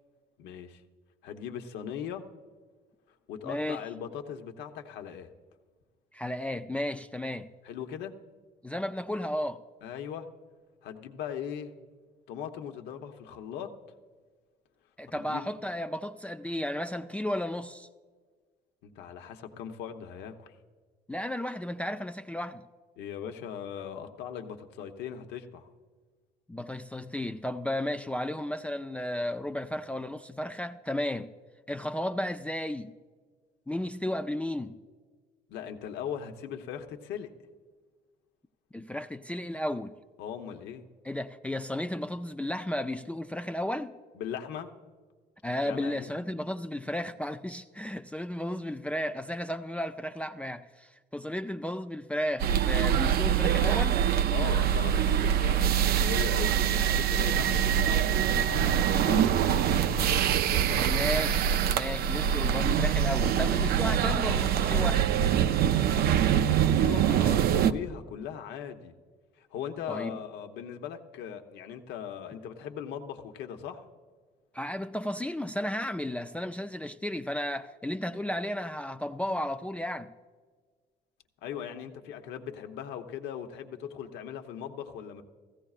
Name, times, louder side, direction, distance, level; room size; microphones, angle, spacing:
voice 1, 0.4-0.8 1.2-2.2 3.3-5.3 7.6-8.1 9.8-10.3 10.8-11.7 12.3-13.7 15.2-15.4 18.8-20.5 23.0-25.7 35.5-37.3 40.2-40.9 44.1-44.7 45.6-46.1 54.3-59.6 66.5-68.9 69.4-73.8 81.4-85.2, left 8 dB, 85° left, 1.0 m, -39 dB
voice 2, 3.4-3.8 6.1-7.5 8.6-9.6 15.0-17.9 21.1-22.6 26.5-31.3 31.7-32.9 33.7-34.8 38.7-39.9 41.0-44.0 45.4-54.1 60.8-65.0 69.9-70.2 74.5-80.1, left 1 dB, 5° left, 0.3 m, -33 dB
sound 1, 52.4-67.7, right 9 dB, 65° right, 0.5 m, -24 dB
16.5 x 15.5 x 2.4 m
cardioid pair, 110°, 17 cm